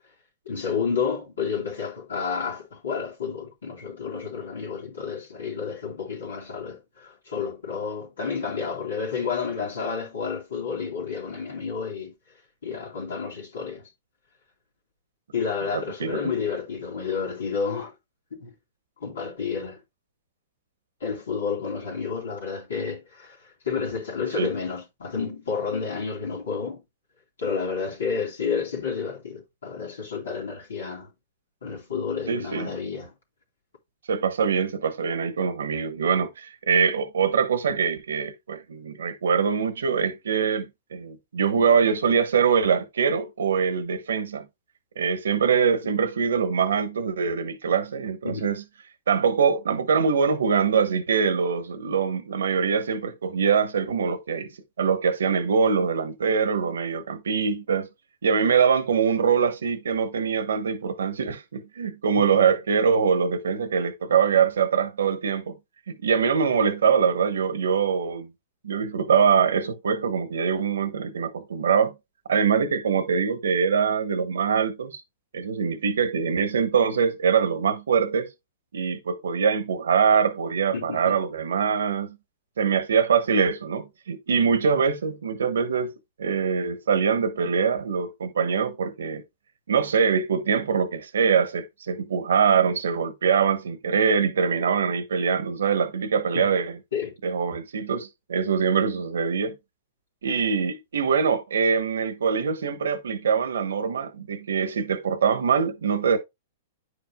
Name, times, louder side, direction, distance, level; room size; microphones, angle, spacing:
voice 1, 0.4-12.1 12.6-13.9 15.3-17.9 18.3-18.5 19.0-19.8 21.0-26.8 27.4-31.1 31.6-33.1 48.2-48.5 62.2-62.3 80.7-81.2 96.3-96.6 96.9-97.1, left 6 dB, 90° left, 2.9 m, -30 dB
voice 2, 15.7-16.3 24.3-24.5 32.3-32.7 34.1-44.4 45.0-48.6 49.1-54.5 54.8-57.9 58.2-65.5 65.9-68.3 68.6-71.9 72.3-75.0 75.3-78.3 78.7-82.2 82.6-85.9 86.2-89.2 89.7-96.8 97.2-99.5 100.2-106.2, right 6 dB, 85° right, 1.1 m, -23 dB
9.9 x 5.0 x 2.2 m
hypercardioid pair, 130°, 0 cm